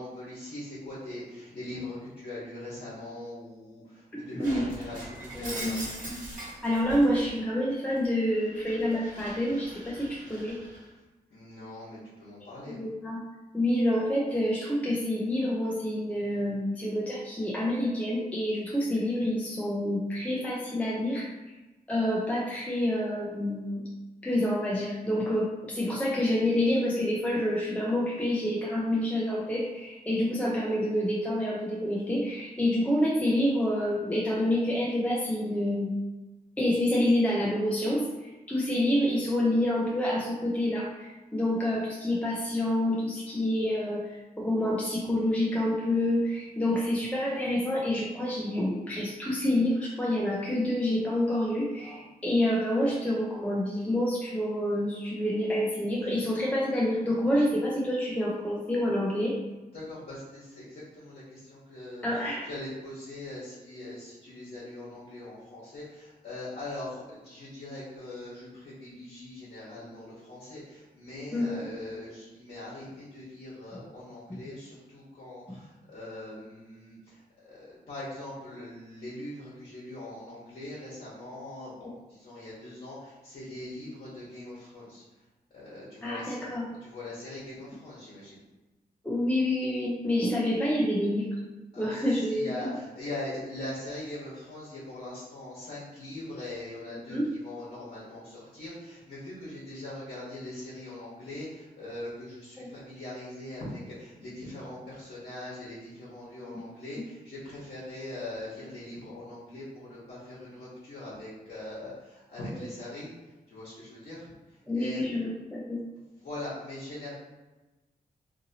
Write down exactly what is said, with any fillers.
exemple, ici, c'est quoi tes, les livres que tu as lus récemment ou, ou de manière générale que tu aimes bien? Alors là, moi, je suis vraiment une fan de Freida McFadden. Je sais pas si tu connais. Non, mais tu peux m'en parler. Oui, mais en fait, euh, je trouve que ces livres, bon, c'est une, euh, c'est une auteure qui est américaine et je trouve que ces livres, ils sont très faciles à lire, euh, pas très euh, pesants, on va dire. Donc, euh, c'est pour ça que j'aime bien les lire parce que des fois, je, je suis vraiment occupée, j'ai quarante mille choses en tête et du coup, ça me permet de me détendre et un peu déconnecter. Et du coup, en fait, ces livres, euh, étant donné qu'elle, de base, c'est une elle est spécialisée dans la neuroscience. Tous ses livres, ils sont liés un peu à ce côté-là. Donc, euh, tout ce qui est patient, tout ce qui est euh, roman psychologique un peu. Donc, c'est super intéressant et je crois que j'ai lu presque tous ses livres. Je crois qu'il n'y en a que deux que j'ai pas encore lu. Et euh, vraiment, je te recommande vivement si tu veux, si tu veux lire un de ses livres. Ils sont très faciles à lire. Donc, moi, je sais pas si toi tu lis en français ou en anglais. D'accord, bah c'était c'est exactement la question que Ah, j'allais te poser euh, si, euh, si tu les as lus en anglais ou en français. Euh, alors, je dirais que je privilégie généralement le français, mais mhm, euh, j- il m'est arrivé de lire euh, en anglais, surtout quand, euh, euh, par exemple, les livres que j'ai lus en anglais récemment, bon, disons il y a deux ans, c'est les livres de Game of Thrones. Euh, tu vois la, ah sé- d'accord. tu vois la série Game of Thrones, j'imagine. Oui, oui, oui, oui. Mais je savais pas, il y avait des livres. Ah si, si, il y a, il y a la série Game of Thrones, il y a pour l'instant cinq livres et il y en a deux qui vont normalement sortir. Mais vu que j'ai déjà regardé les séries en anglais, euh, que je suis familiarisé avec les différents personnages et les différents lieux en anglais, j'ai préféré euh, lire les livres en anglais pour ne pas faire une rupture avec, euh, avec les séries. Tu vois ce que je veux dire? Oui, Et oui, je vois tout à fait. voilà, mais généralement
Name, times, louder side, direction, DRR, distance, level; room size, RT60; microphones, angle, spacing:
voice 1, 0.0-5.8 11.3-12.9 45.0-45.2 57.3-57.4 59.5-85.0 85.5-86.5 86.8-88.4 90.3-90.4 91.7-113.1 113.5-115.0 116.2-117.1, left 1 dB, 70° left, -8 dB, 1.0 m, -41 dB
voice 2, 4.1-4.6 5.3-5.8 6.6-10.6 12.7-13.2 13.5-21.5 21.9-23.8 24.2-35.9 36.6-59.4 62.0-62.5 71.3-71.6 74.3-74.4 75.5-75.6 86.0-86.7 89.0-91.3 91.8-92.5 97.1-97.3 102.6-102.7 112.5-112.6 114.7-115.8, left 1 dB, 10° left, -5 dB, 0.4 m, -28 dB
Shatter, 4.4-7.3 7.7-10.8, right 1 dB, 55° right, 1.1 m, -41 dB
2.7 x 2.6 x 2.7 m, 1.1 s
cardioid pair, 95°, 16 cm